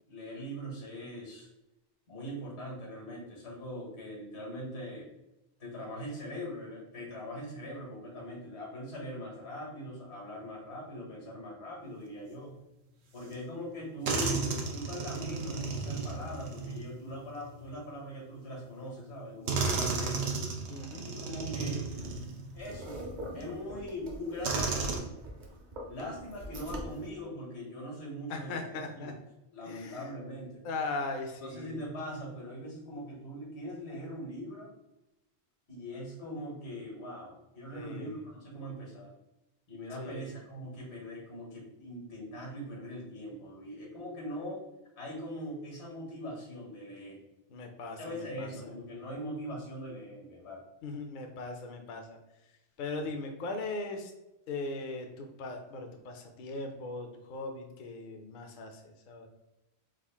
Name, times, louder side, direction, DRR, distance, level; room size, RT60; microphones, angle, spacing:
voice 1, 0.1-1.5 2.1-5.1 5.6-12.6 13.1-20.2 20.9-21.9 22.5-23.0 23.3-25.2 25.9-29.1 29.5-30.6 31.4-34.7 35.7-39.1 39.7-44.6 45.0-47.2 48.0-50.6, equal, 85° left, -2 dB, 1.5 m, -41 dB
sound 1, 13.3-13.4 14.0-17.7 18.6-18.7 19.5-22.8 23.4-23.5 24.4-25.0, right 4 dB, 85° right, 0.9 m, -34 dB
voice 2, 20.7-21.1 28.3-29.1 29.6-30.1 30.6-31.8 37.7-38.2 40.0-40.3 47.5-48.5 50.8-52.2 52.8-54.1 54.5-59.3, left 3 dB, 60° left, 4 dB, 0.6 m, -39 dB
Carrots slicing, 21.9-27.1, equal, 50° right, 0.7 m, -43 dB
3.6 x 2.4 x 3.4 m, 0.97 s
omnidirectional pair, 1.1 m